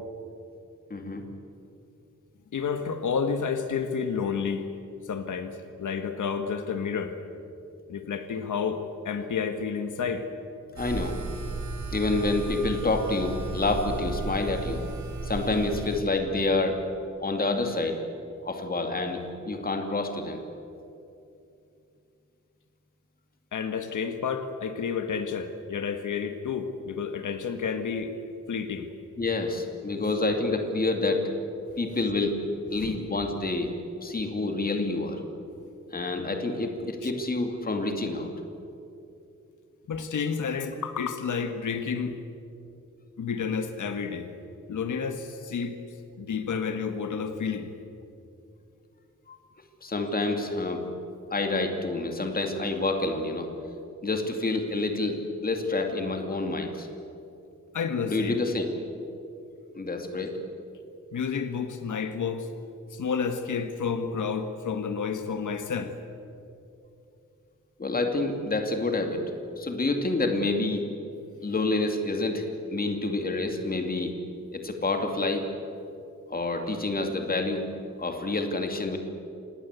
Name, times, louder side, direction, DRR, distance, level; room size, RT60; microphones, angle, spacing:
voice 1, 0.9-1.2 10.7-11.2 11.9-14.8 15.2-16.8 17.2-18.0 18.4-20.4 29.2-31.3 31.8-32.4 32.7-33.7 34.0-35.2 35.9-38.3 49.3-49.4 49.8-50.8 51.3-53.5 54.0-56.9 58.1-58.7 59.7-60.4 67.8-69.2 69.6-70.8 71.4-72.4 72.7-74.1 74.5-75.4 76.3-77.7 78.0-79.0, left 2 dB, 30° left, 5 dB, 2.5 m, -28 dB
voice 2, 2.5-4.7 5.0-7.1 7.9-10.3 23.5-28.1 28.5-28.9 32.7-33.0 37.0-37.1 39.9-42.2 43.2-44.3 44.7-45.8 46.2-47.7 57.7-58.3 61.1-62.5 62.9-65.9, left 6 dB, 85° left, 8 dB, 1.6 m, -30 dB
sound 1, 10.8-16.0, right 3 dB, 70° right, 3.4 m, -34 dB
26.5 x 19.5 x 8.2 m, 2.7 s
wide cardioid pair, 165°, 30 cm